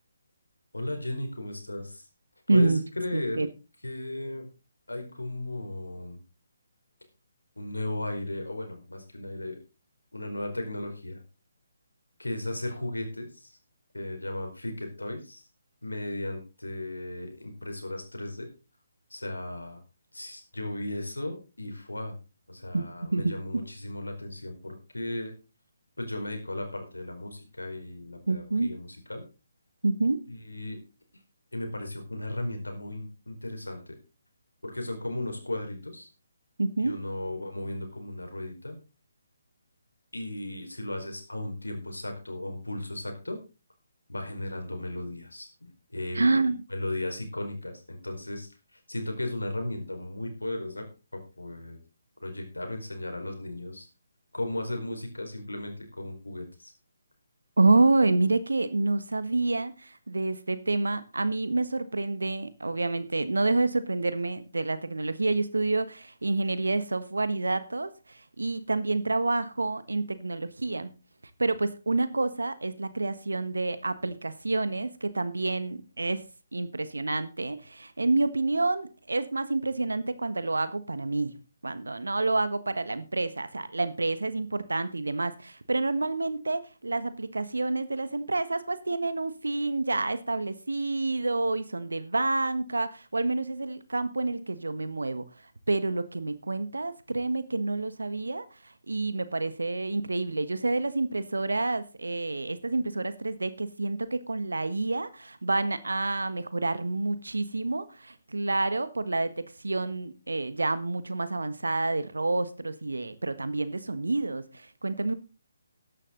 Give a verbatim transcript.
Hola Jenny, ¿cómo estás? Mm, ¿Puedes creer Bien. que hay como un nuevo aire, o bueno, más que un aire, una nueva tecnología, que es hacer juguetes que llaman Fidget Toys mediante impresoras tres D? O sea, s- yo vi eso y fue, o sea, me llamó muchísimo la atención porque pues yo me dedico a la parte de la música y la Ujú, pedagogía musical ujú, y, y me pareció una herramienta muy in- interesante porque son como unos cuadritos y ujú. uno va moviendo como una ruedita y si lo haces a un tiempo exacto o a un pulso exacto, va generando melodías, ¡Ah! eh, melodías icónicas. Entonces, siento que es una herramienta muy poderosa para poder proyectar o enseñar a los niños cómo hacer música simplemente con juguetes. Oh, mire que no sabía de este tema. A mí me sorprende, obviamente, no dejo de sorprenderme de la tecnología. Yo estudio ingeniería de software y datos y también trabajo en tecnología. Pero pues una cosa es la creación de aplicaciones, que también es impresionante. En mi opinión, es más impresionante cuando lo hago para mí, cuando no lo hago para la empresa. O sea, la empresa es importante y demás, pero normalmente las aplicaciones de las empresas pues tienen un fin ya establecido y son de banca, o al menos es el campo en el que yo me muevo. Pero lo que me cuentas, créeme que no lo sabía y me parece increíble. Yo sé de las impresoras, eh, estas impresoras tres D que siento que con la I A van a mejorar muchísimo. Claro, por la detección eh, ya mucho más avanzada de rostros y de, pero también de sonidos. Cuéntame.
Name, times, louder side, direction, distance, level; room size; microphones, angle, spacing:
voice 1, 0.7-2.1 2.5-3.4 3.8-4.5 4.9-6.2 7.6-9.6 10.1-11.2 12.2-13.6 13.9-15.4 15.8-18.5 19.1-19.8 20.1-22.2 22.5-25.3 26.0-29.2 30.3-30.8 31.5-34.0 34.6-36.1 36.8-38.8 40.1-43.4 44.1-46.3 46.7-50.8 51.1-51.8 52.2-53.9 54.3-56.7, left 1 dB, 85° left, 4.7 m, -35 dB
voice 2, 2.5-2.8 3.1-3.5 22.7-23.6 28.3-28.7 29.8-30.3 36.6-37.0 46.1-46.6 57.6-70.9 71.4-76.2 76.5-81.3 81.6-95.2 95.7-115.1, right 2 dB, 75° right, 1.4 m, -28 dB
14.5 x 11.0 x 3.9 m
figure-of-eight pair, 145°, 0 cm